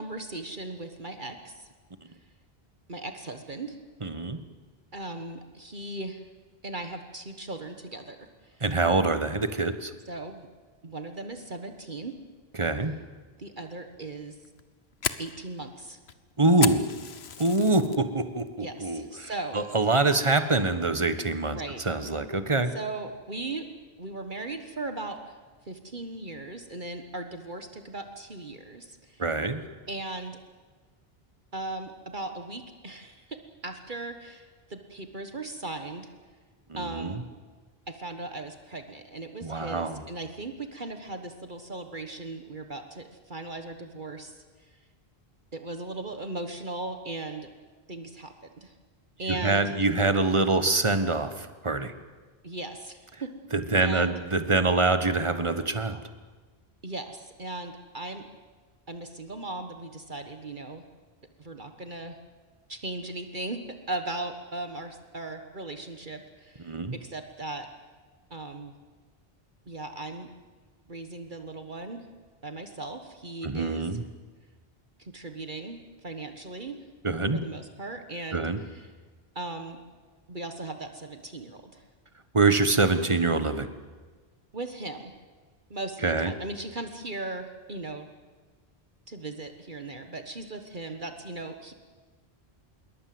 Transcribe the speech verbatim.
conversation with my ex, my ex-husband. Mm-hmm. Um, he and I have two children together. And how old are they, the kids? So one of them is seventeen. Okay. The other is eighteen months. Ooh. Ooh. Yes. So a, a lot has happened in those eighteen months, right. It sounds like. Okay. So we we were married for about fifteen years, and then our divorce took about two years. Right. And um, about a week after the papers were signed, mm-hmm. um, I found out I was pregnant, and it was wow. his. And I think we kind of had this little celebration. We were about to finalize our divorce. It was a little bit emotional, and things happened. And you had you had a little send-off party. Yes. That then and, uh, that then allowed you to have another child. Yes, and I'm I'm a single mom. That we decided, you know, we're not gonna change anything about um, our our relationship, mm-hmm. except that, um, yeah, I'm raising the little one by myself. He mm-hmm. is contributing financially Good. For the most part, and um, we also have that seventeen-year-old. Where is your seventeen-year-old living? With him, most okay. of the time. I mean, she comes here, you know, to visit here and there, but she's with him. That's, you know, he,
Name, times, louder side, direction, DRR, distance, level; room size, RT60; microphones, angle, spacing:
voice 1, 0.0-1.7 2.9-3.8 4.9-6.2 6.6-8.6 10.0-10.5 10.8-12.1 13.4-14.4 15.2-16.0 18.6-19.6 21.5-21.8 22.7-23.7 24.0-25.4 25.6-29.2 29.9-30.4 31.5-33.4 33.6-36.1 36.7-37.2 37.9-44.4 45.5-47.5 47.9-48.7 49.2-49.7 52.4-53.3 53.8-54.2 56.8-58.3 58.9-60.8 61.4-62.2 62.7-63.6 63.9-67.7 68.3-68.7 69.7-70.3 70.9-72.1 72.4-73.9 75.0-76.8 77.3-78.9 79.3-79.8 80.3-81.8 84.5-85.1 85.7-88.1 89.1-91.7, right 2 dB, 50° right, 6 dB, 1.7 m, -38 dB
voice 2, 4.0-4.4 8.6-9.9 12.5-12.9 16.4-16.8 17.4-22.7 29.2-29.6 36.7-37.2 39.4-40.0 49.4-51.9 53.5-56.0 66.6-67.0 73.4-74.0 77.0-77.4 78.3-78.6 82.3-83.7 86.0-86.3, right 3 dB, 30° right, 10 dB, 1.5 m, -25 dB
Fire, 14.4-18.0 18.4-18.8 19.2-19.3 19.8-20.2, left 7 dB, 80° left, 1.3 m, -34 dB
26.5 x 22.5 x 7.9 m, 1.4 s
omnidirectional pair, 1.1 m